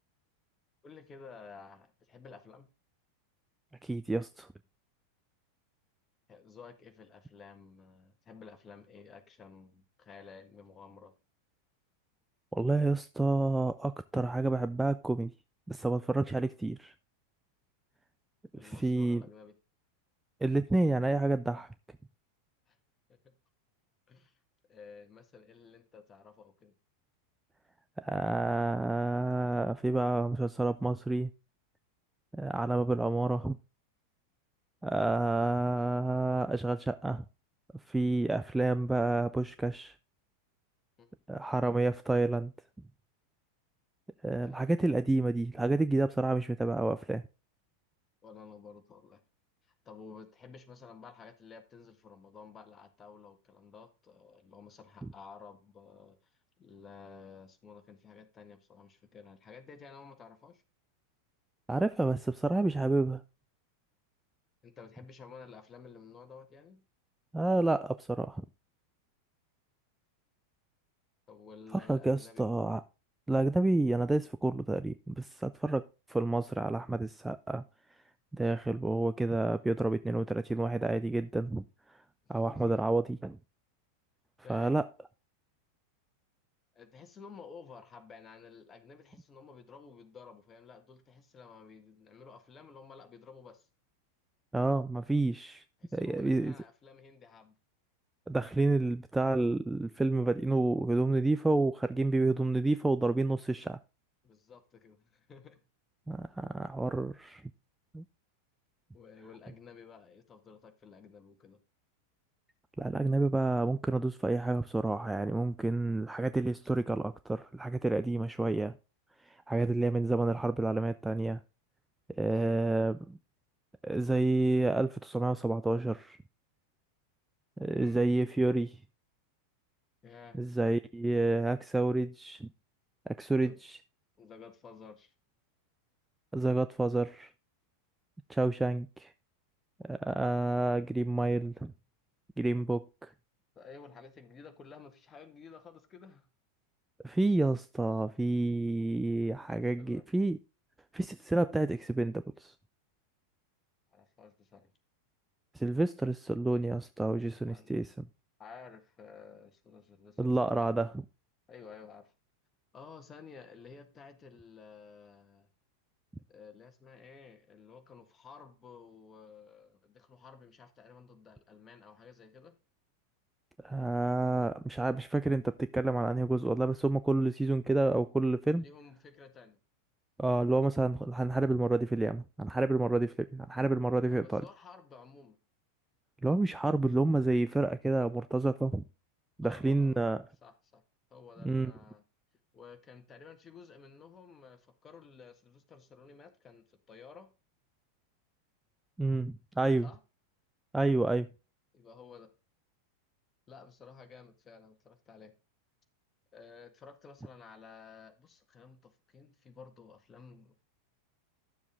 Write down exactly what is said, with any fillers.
قول لي كده، بتحب الافلام؟ اكيد يا اسطى. ذوقك ايه في الافلام؟ بتحب الافلام ايه؟ اكشن، خيال علمي، مغامره؟ والله يا اسطى، اكتر حاجه بحبها الكوميدي، بس ما بتفرجش عليه كتير. المصري ولا في الاجنبي؟ الاتنين، يعني اي حاجه تضحك. آه، مثلا ايه اللي انت تعرفه او كده؟ آه في بقى مسلسلات مصري. آه على باب العماره. آه اشغال شقه. في افلام بقى بوشكاش. آه، حراميه في تايلاند. آه الحاجات القديمه دي، الحاجات الجديده بصراحه مش متابعه أوي افلام. ولا انا برضه والله. طب وبتحبش مثلا بقى الحاجات اللي هي بتنزل في رمضان بقى، اللي على الطاوله والكلام دوت، آه، اللي هو مثلا حق عرب، آه، لا اسمه ده، كان في حاجات تانية بصراحه مش فاكرها الحاجات ديت، يعني هو ما تعرفهاش. عارفها بس بصراحه مش حاببها. انت بتحبش عموما الافلام اللي من النوع دوت يعني؟ اه لا بصراحه. طب اتفرج يا اسطى والاجنبي؟ ع- الأجنبي أنا دايس في كله تقريبا، بس أتفرج في المصري على أحمد السقا داخل وهو كده بيضرب اتنين وتلاتين واحد عادي جدا، أو أحمد العوضي. فاهم. فلا. تحس ان هم اوفر حبه يعني عن الاجنبي، تحس ان هم بيضربوا وبيتضربوا، فاهم؟ لا دول تحس لما بيعملوا افلام اللي هم لا بيضربوا بس. اه مفيش. تحس ان هم داخلين على افلام هندي حبه. داخلين ال- بتاع الفيلم بادئينه هدوم نضيفة وخارجين بيه هدوم نضيفة وضاربين نص الشعب. بالظبط كده. آه، حوار. و- والاجنبي بقى ايه تفضيلاتك في الاجنبي وكده؟ لا الأجنبي بقى ممكن أدوس في أي حاجة بصراحة، يعني ممكن الحاجات الهيستوريكال أكتر، الحاجات القديمة شوية، الحاجات اللي هي من زمن الحرب العالمية التانية. آه، زي ألف وتسعمية وسبعتاشر. آه، امم. زي فيوري. ياه. زي آه، هاكساوريدج. أكسوريدج. ذا جاد فازر. ذا جاد فازر. تشاوشانك. آه جرين مايل. جرين بوك. ايوه الحاجات الجديده كلها، مفيش حاجات جديده خالص كده. في يا اسطى في حاجات جي حلوه. في في السلسلة بتاعت اكسبندابلز. معرفهاش بصراحه. سيلفستر السالوني يا اسطى وجيسون عن- ستيسن. عارف، آه، استاذ سيلفستر الأقرع ستالون. ده. ايوه ايوه عارف. اه ثانيه، اللي هي بتاعت ال اللي هي اسمها ايه، اللي هو كانوا في حرب ودخلوا حرب مش عارف تقريبا ضد الألمان او حاجة زي كده. آه مش عارف، مش فاكر انت بتتكلم عن انهي جزء والله، بس هما كل سيزون كده او كل فيلم. ليهم فكرة تانية. اه اللي هو مثلا هنحارب المرة دي في اليمن، هنحارب المرة دي في ليبيا، هنحارب المرة دي اه في بس هو ايطاليا. حرب عموما. اللي هو مش حرب، اللي هما زي فرقة كده مرتزقة اه داخلين. اه اه صح صح. هو ده اللي مم. انا. وكان تقريبا في جزء منهم فكروا ال- سيلفستر ستالوني مات كان في الطيارة. مم. ايوه صح. ايوه ايوه. يبقى هو ده. لا بصراحة جامد فعلا، اتفرجت عليه. آه، اتفرجت مثلا على، بص خلينا متفقين في برضه افلام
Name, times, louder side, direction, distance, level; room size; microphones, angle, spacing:
voice 1, 0.8-2.7 6.3-11.1 18.5-19.5 22.7-22.8 23.1-23.3 24.1-24.4 24.7-26.7 41.0-41.1 44.4-44.7 48.2-49.2 49.6-60.6 64.6-66.8 71.3-72.4 82.5-82.8 84.4-84.8 86.7-93.7 95.8-97.6 104.2-105.6 108.9-111.6 122.3-122.6 127.7-128.0 130.0-130.4 133.4-133.6 134.2-135.1 143.5-146.3 149.5-150.0 153.9-154.7 157.4-157.7 158.4-160.7 161.5-162.1 162.7-165.5 166.3-172.6 178.6-179.6 184.1-185.4 189.4-190.0 190.4-190.8 191.1-192.0 192.5-197.3 199.8-200.0 201.7-202.3 203.5-205.3 206.3-210.5, left 5 dB, 20° left, 1.6 m, -53 dB
voice 2, 3.8-4.5 12.5-15.3 15.7-16.9 18.6-19.2 20.4-21.7 28.0-31.3 32.3-33.6 34.8-37.2 37.9-40.0 41.3-42.5 44.2-47.2 61.7-63.2 67.3-68.4 71.7-72.8 73.3-77.6 78.3-82.0 82.3-83.4 84.5-84.9 94.5-95.6 95.9-96.5 98.3-103.8 106.1-107.4 107.9-108.0 112.8-118.7 119.2-121.4 122.1-123.2 123.8-126.2 127.6-128.8 130.4-132.5 133.1-133.8 136.3-137.3 138.3-139.1 139.8-141.7 142.4-143.1 147.0-150.4 150.9-152.5 155.5-158.0 160.2-160.9 173.6-178.6 180.2-184.4 186.2-188.8 189.4-190.3 191.4-191.7 199.0-199.9 200.7-201.3, right 2 dB, 5° right, 0.4 m, -29 dB
11.5 x 7.1 x 3.7 m
figure-of-eight pair, 90°, 0 cm